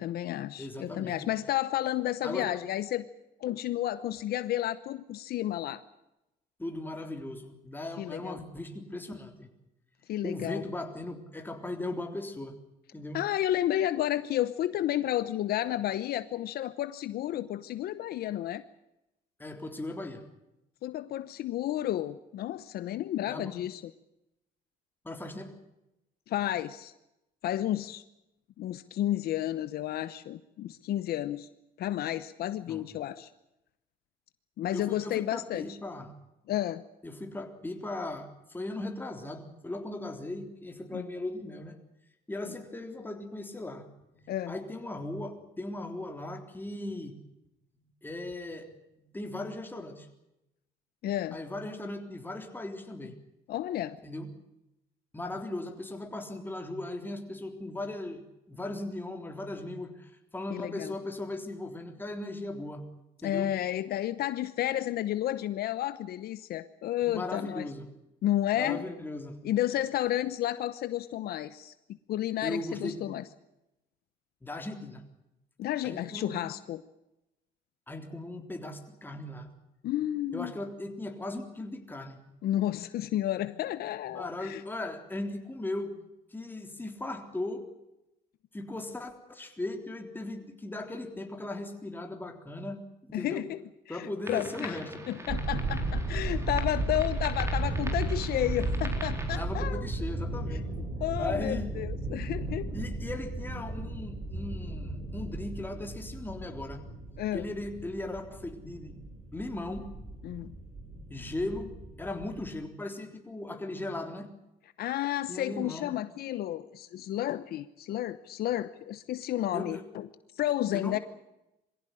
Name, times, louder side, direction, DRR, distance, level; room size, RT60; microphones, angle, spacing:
voice 1, 0.0-3.1 3.4-5.8 8.0-8.4 10.1-10.6 13.1-18.6 20.8-23.9 26.3-26.9 27.4-28.0 28.6-31.5 31.8-33.3 34.6-35.8 36.5-36.8 40.9-41.1 44.3-44.6 51.0-51.4 53.5-54.0 60.5-60.9 63.2-67.7 68.2-68.8 69.4-73.2 75.6-76.8 79.8-80.5 82.4-84.6 93.1-93.6 93.9-94.8 95.1-99.8 100.5-100.6 101.0-102.7 107.2-107.5 110.2-110.5 114.8-120.1 120.4-121.0, left 13 dB, 65° left, 13 dB, 0.9 m, -31 dB
voice 2, 0.6-1.2 2.2-2.5 6.6-9.5 10.2-12.6 12.9-13.2 19.4-20.2 23.3-23.5 25.0-25.5 32.7-32.9 34.7-36.1 37.0-41.8 42.3-47.2 48.0-48.7 48.9-50.1 51.3-53.2 54.0-54.3 55.1-62.9 63.2-63.5 67.0-67.9 68.5-69.4 72.4-73.1 74.4-75.0 75.8-76.4 77.9-79.5 80.3-82.2 84.1-86.0 86.3-87.6 88.5-92.8 93.1-93.4 93.9-95.1 99.4-100.8 101.2-101.7 102.7-106.8 107.3-109.0 109.3-109.9 111.1-111.7 112.0-114.3 115.3-116.0 119.5-119.8 120.7-121.0, left 2 dB, 10° left, 4 dB, 3.7 m, -38 dB
sound 1, 94.2-99.4, right 1 dB, 15° right, 4.0 m, -43 dB
sound 2, 95.3-112.5, right 2 dB, 30° right, 6.1 m, -35 dB
23.0 x 16.0 x 10.0 m, 0.90 s
cardioid pair, 110°, 17 cm